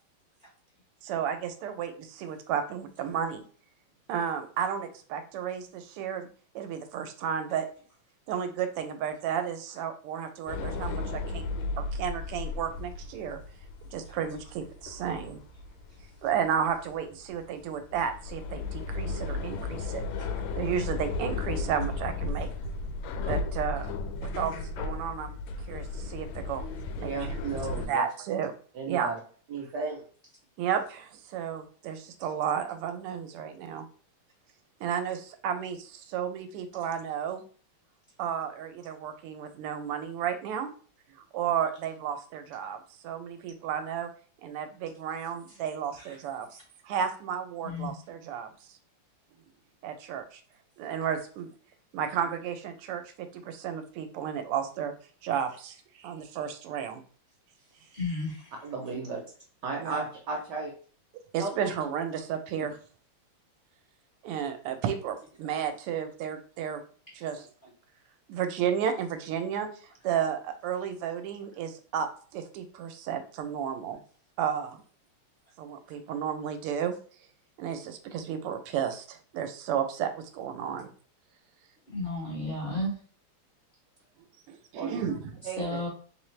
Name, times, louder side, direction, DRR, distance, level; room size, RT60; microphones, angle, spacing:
voice 1, 1.0-3.4 4.1-6.3 6.5-7.7 8.3-13.4 13.9-15.4 16.2-20.0 20.5-22.5 23.2-23.9 24.2-25.4 25.7-26.6 27.0-27.1 27.8-28.5 28.9-29.1 30.6-33.8 34.8-37.4 38.2-40.7 41.3-44.1 44.4-46.6 46.8-48.5 49.8-50.4 50.8-51.5 51.9-54.9 55.2-57.0 59.8-60.1 61.3-62.8 64.2-66.8 67.1-67.5 68.3-69.7 70.0-74.0 74.4-74.8 75.6-76.9 77.6-80.9 84.5-85.4, right 8 dB, 90° right, 8 dB, 1.6 m, -32 dB
sound 1, 10.5-27.9, left 3 dB, 75° left, 1.3 m, -35 dB
voice 2, 27.0-28.0 28.7-29.2 29.5-30.0 58.6-59.2 59.6-60.7 61.4-61.5 62.6-62.7 84.7-85.0 85.4-85.8, right 4 dB, 65° right, 1 dB, 1.1 m, -34 dB
voice 3, 57.9-58.5 81.9-83.0 85.6-85.9, left 2 dB, 35° left, -6 dB, 0.9 m, -33 dB
3.5 x 3.3 x 3.1 m, 0.42 s
omnidirectional pair, 2.4 m